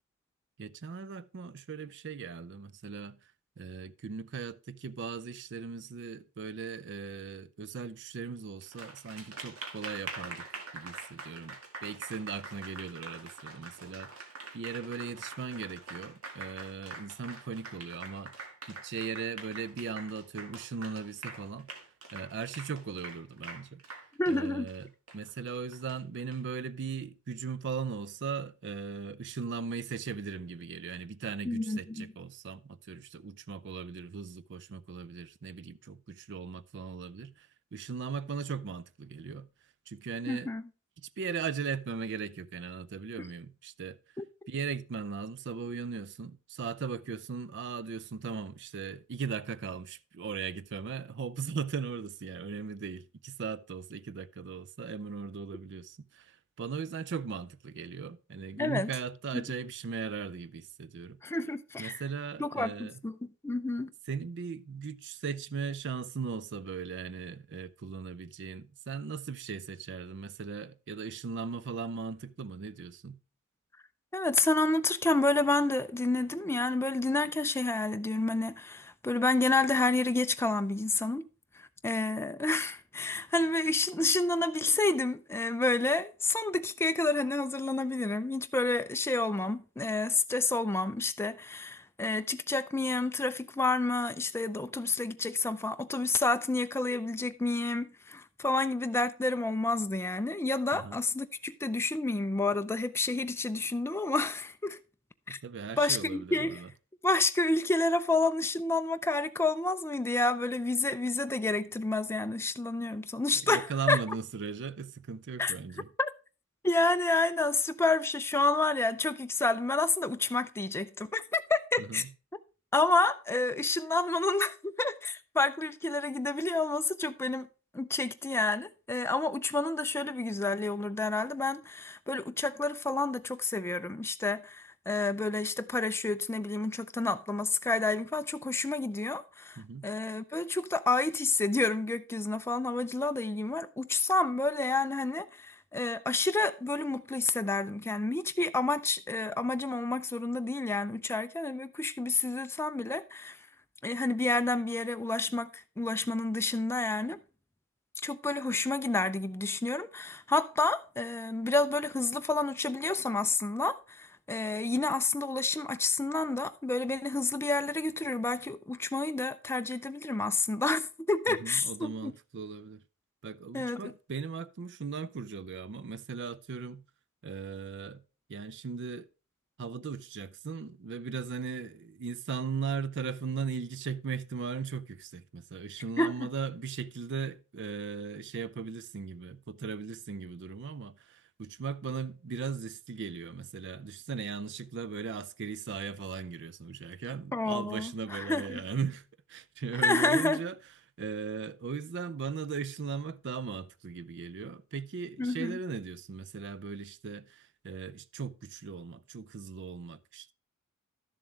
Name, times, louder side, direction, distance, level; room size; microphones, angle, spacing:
voice 1, 0.6-3.2 3.6-14.3 14.5-21.7 22.1-37.5 37.7-39.5 39.9-40.5 41.0-44.0 44.5-61.2 61.8-63.0 64.1-73.2 100.7-101.0 105.3-106.7 113.3-115.9 121.8-122.1 139.6-139.9 171.3-172.8 173.2-176.8 177.2-178.0 178.3-179.1 179.6-199.0 199.3-200.6 201.0-210.3, right 6 dB, 55° right, 0.4 m, -38 dB
Applause, 8.6-26.4, right 3 dB, 85° right, 1.7 m, -45 dB
voice 2, 24.2-24.7 31.4-32.1 40.3-40.6 43.2-43.3 44.2-44.3 58.6-58.9 59.3-59.4 61.2-62.0 62.4-63.9 74.1-81.2 81.6-104.8 105.3-105.4 105.8-106.6 107.0-114.0 115.4-115.5 116.0-116.1 116.6-122.0 122.3-122.4 122.7-127.5 127.7-153.4 153.8-157.2 158.0-172.1 173.5-173.9 186.0-186.3 197.3-198.6 199.8-200.4 205.2-205.6, left 2 dB, 10° left, 0.4 m, -29 dB
12.0 x 7.1 x 3.2 m
head